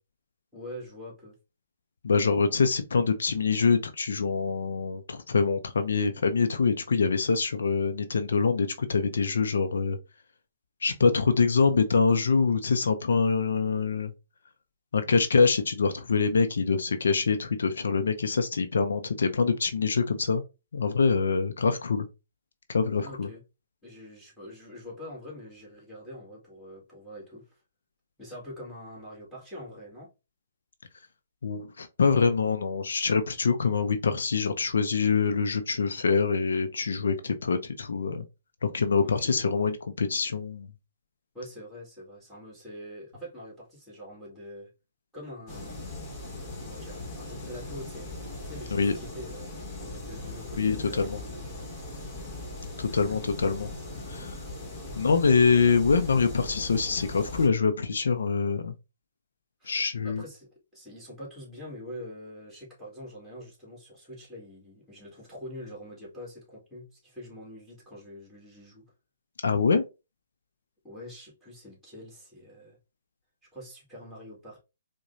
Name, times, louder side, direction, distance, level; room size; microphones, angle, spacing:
voice 1, 0.5-1.3 23.0-23.4 23.8-27.6 28.2-30.1 39.0-39.4 41.3-44.7 45.1-45.8 46.6-48.1 48.4-49.6 49.8-51.6 52.9-53.2 59.6-68.9 70.8-72.8 73.5-74.6, equal, ahead, 1.9 m, -44 dB
voice 2, 2.0-10.0 10.8-14.1 14.9-20.4 20.7-22.1 22.7-23.3 31.4-38.2 38.6-40.7 48.7-48.9 50.6-51.2 52.8-53.7 54.1-54.3 54.9-58.7 59.7-60.2 69.4-69.8, left 5 dB, 75° left, 0.5 m, -25 dB
Utility room rear, 45.5-57.5, left 2 dB, 25° left, 1.5 m, -39 dB
4.7 x 2.2 x 2.7 m
hypercardioid pair, 135°, 0 cm